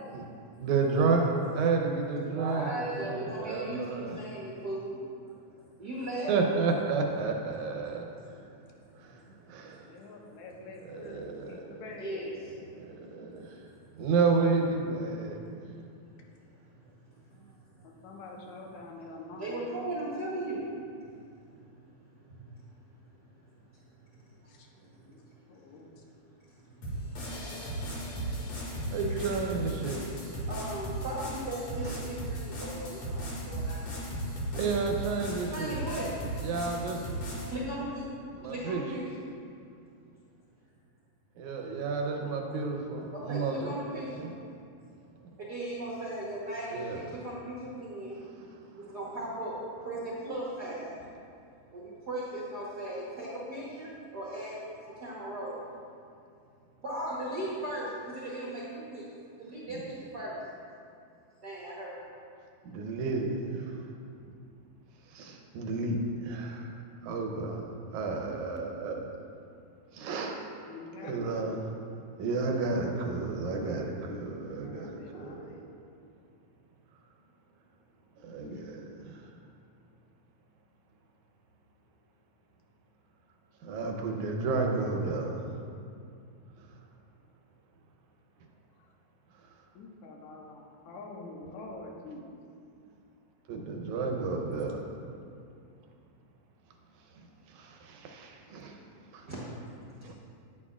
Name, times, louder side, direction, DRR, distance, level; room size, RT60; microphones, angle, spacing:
voice 1, 0.6-4.2 6.3-8.4 9.0-9.2 9.5-9.9 10.9-11.5 12.7-13.6 14.0-15.7 28.9-30.1 31.9-32.0 34.5-35.8 36.4-37.0 38.4-38.8 41.4-43.8 44.2-44.3 46.7-47.0 48.7-48.8 59.7-59.8 62.6-63.8 65.1-66.7 67.0-67.6 67.9-69.1 69.9-70.4 71.0-71.5 72.2-75.5 78.2-78.6 79.1-79.2 83.6-85.5 86.6-86.7 93.5-95.0 97.2-98.8 99.1-99.3 100.0-100.1, right 4 dB, 85° right, 2 dB, 2.2 m, -31 dB
voice 2, 2.3-5.0 5.8-6.3 8.0-8.4 8.8-9.5 12.0-12.3 13.4-13.7 17.1-17.8 19.4-20.9 21.5-22.6 23.6-23.7 24.1-24.2 24.4-25.3 25.7-25.8 26.5-27.2 29.1-29.2 30.4-33.9 35.4-36.2 37.5-38.0 38.4-39.3 43.1-44.3 45.4-48.2 48.8-51.0 51.7-54.5 54.8-55.7 56.8-59.0 59.4-60.4 61.4-62.1 99.3-99.4 99.9-100.1, right 1 dB, 50° right, -7 dB, 1.2 m, -38 dB
voice 3, 9.8-12.3 17.8-19.7 24.5-24.7 25.5-26.0 70.7-71.6 73.1-75.6 78.4-78.6 88.8-88.9 89.7-92.3, left 2 dB, 90° left, 0 dB, 2.3 m, -46 dB
sound 1, 26.8-37.5, right 1 dB, 65° left, 3.2 m, -36 dB
10.0 x 9.6 x 2.4 m, 2.4 s
omnidirectional pair, 3.3 m